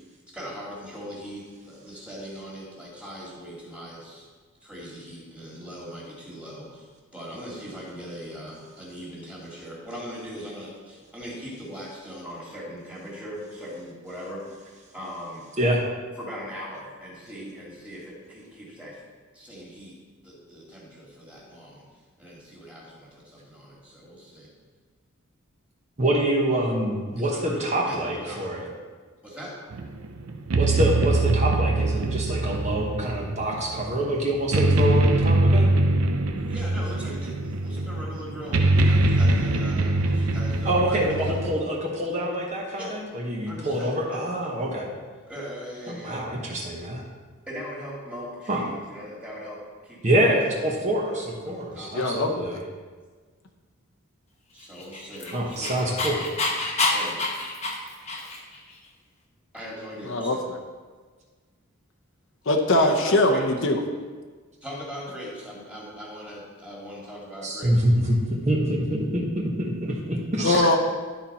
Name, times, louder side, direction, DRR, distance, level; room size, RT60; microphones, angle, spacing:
voice 1, 0.3-4.3 4.6-14.4 14.9-15.4 16.2-19.0 19.3-20.0 20.2-21.9 22.2-24.5 27.2-28.6 29.2-29.5 36.4-41.4 42.8-43.0 43.4-44.2 45.3-46.2 47.5-50.3 50.6-52.4 54.5-56.2 56.9-57.2 59.5-60.4 62.8-63.5 64.6-67.9 70.5-70.7, equal, 5° right, -5 dB, 2.2 m, -40 dB
voice 2, 15.6-15.9 26.0-28.7 30.6-35.7 40.6-44.9 45.9-47.0 48.5-48.6 50.0-52.6 55.3-56.2 67.4-70.6, right 1 dB, 35° right, -1 dB, 1.1 m, -26 dB
sound 1, 29.7-41.5, right 2 dB, 75° right, 0.6 m, -23 dB
voice 3, 51.9-52.6 60.1-60.4 62.5-63.8 70.4-70.8, left 1 dB, 60° left, 4 dB, 0.8 m, -21 dB
Dog, 54.7-58.6, left 2 dB, 30° left, 1.0 m, -27 dB
12.0 x 4.3 x 4.2 m, 1.5 s
head